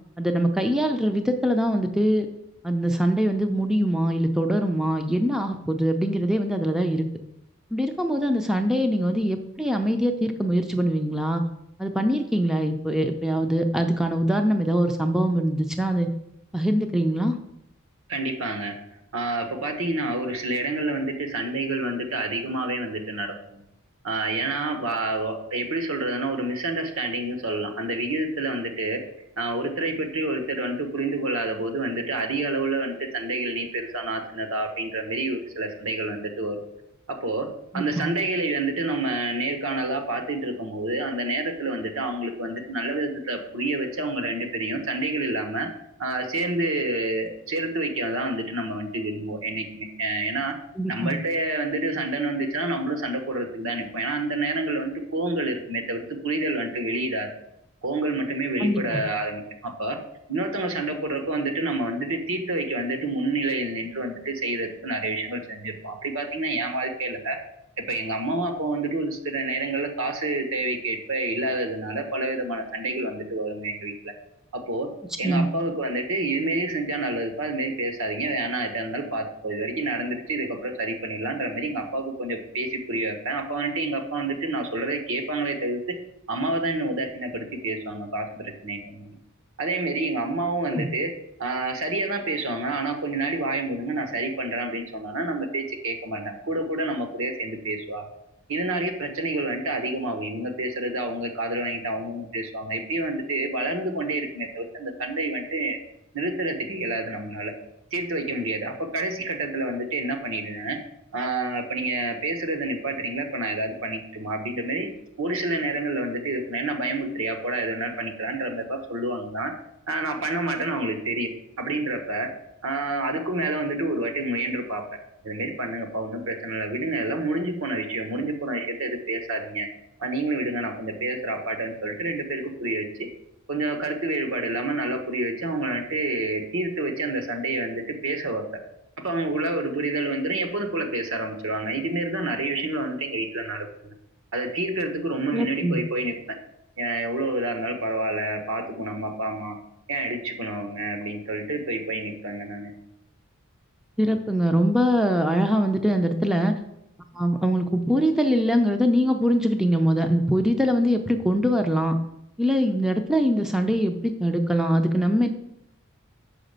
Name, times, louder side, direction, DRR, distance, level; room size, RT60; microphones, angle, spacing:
voice 1, 0.2-2.3 2.6-7.0 7.7-11.4 11.8-16.1 16.5-17.3 37.7-37.8 50.8-51.1 58.6-58.8 75.2-75.5 90.7-90.9 145.3-145.8 154.0-156.5 157.2-162.0 162.4-165.3, equal, 5° right, 4 dB, 0.5 m, -23 dB
voice 2, 18.1-18.7 19.1-23.6 24.0-29.0 29.4-36.6 37.1-37.5 37.7-45.7 46.0-50.5 50.9-57.3 57.8-60.0 60.3-67.4 67.8-74.1 74.5-74.9 75.2-85.9 86.3-89.2 89.6-91.1 91.4-98.0 98.5-105.8 106.1-107.5 107.9-110.8 111.1-114.9 115.2-119.5 119.9-121.3 121.6-122.3 122.6-124.8 125.2-129.7 130.0-132.9 133.5-138.4 139.0-143.9 144.3-146.2 146.8-149.5 149.9-152.7, right 2 dB, 70° right, 5 dB, 1.3 m, -28 dB
6.4 x 5.0 x 6.6 m, 0.82 s
head